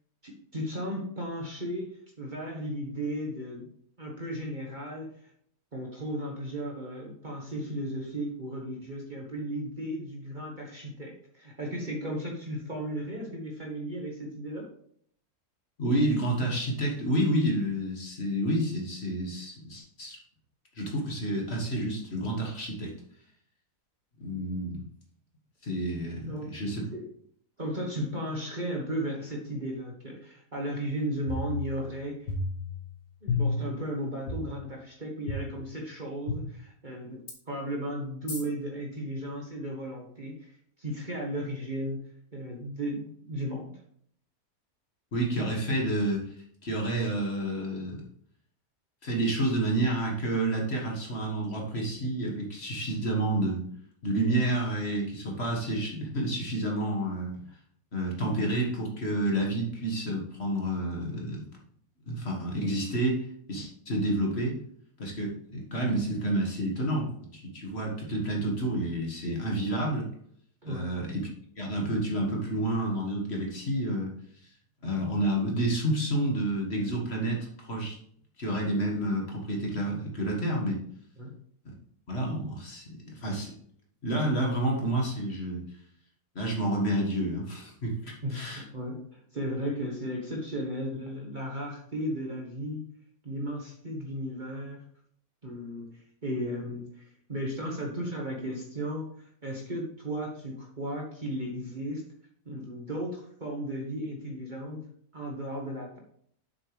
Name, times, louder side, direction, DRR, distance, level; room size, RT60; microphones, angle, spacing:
voice 1, 0.2-3.7 4.0-5.3 5.7-14.6 26.0-26.5 26.9-27.1 27.6-32.3 33.2-37.2 37.5-42.0 42.3-43.8 70.6-70.9 81.2-81.3 88.1-92.8 93.2-94.8 95.4-97.0 97.3-102.0 102.4-104.8 105.1-106.0, equal, 30° right, -1 dB, 1.3 m, -35 dB
voice 2, 15.8-20.2 20.7-22.9 24.2-24.9 25.6-26.8 45.1-46.3 46.6-48.0 49.0-53.6 54.0-57.3 57.9-61.5 62.1-64.6 65.0-70.1 70.6-71.3 71.6-74.1 74.4-74.5 74.8-78.0 78.4-80.8 81.6-81.7 82.1-83.5 84.0-85.6 86.3-88.6, right 1 dB, 40° left, -1 dB, 1.7 m, -29 dB
sound 1, 31.3-32.0 32.3-32.9 33.3-33.8 34.3-34.4 35.3-35.4 36.3-36.4 37.3-37.4 38.3-38.4, left 3 dB, 80° left, 2.3 m, -31 dB
7.5 x 6.5 x 3.2 m, 0.64 s
omnidirectional pair, 1.7 m